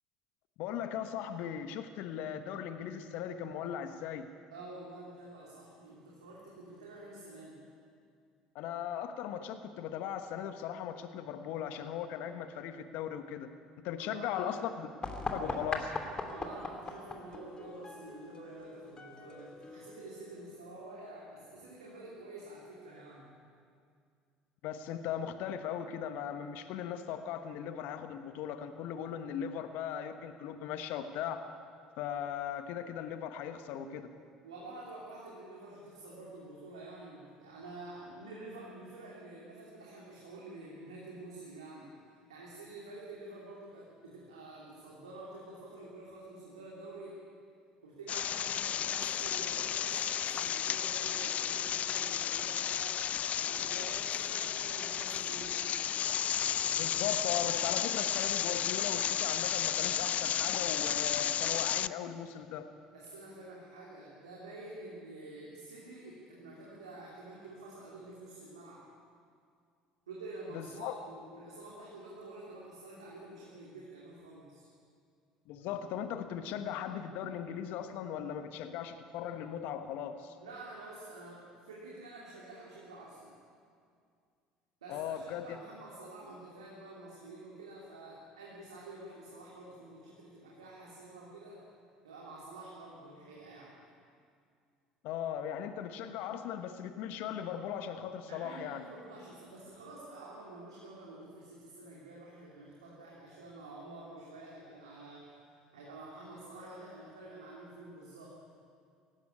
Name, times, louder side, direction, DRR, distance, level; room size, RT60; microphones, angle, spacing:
voice 1, 0.6-4.3 8.5-13.5 13.8-14.9 15.3-15.9 24.6-31.5 32.0-34.1 56.8-62.7 70.5-70.9 75.5-80.4 84.9-85.5 95.0-98.9, left 9 dB, 65° left, 9 dB, 1.1 m, -38 dB
voice 2, 4.5-7.6 14.0-14.6 16.3-23.3 34.4-47.2 47.8-53.1 53.4-55.8 62.9-68.9 70.1-74.7 80.4-83.4 84.8-91.7 92.0-93.8 98.3-108.4, right 2 dB, 85° right, -4 dB, 3.1 m, -48 dB
sound 1, 15.0-20.6, left 3 dB, 25° left, 2.7 m, -41 dB
sound 2, 48.1-61.9, left 10 dB, 45° left, 0.5 m, -33 dB
17.5 x 15.0 x 9.9 m, 2.2 s
hypercardioid pair, 65°, 3 cm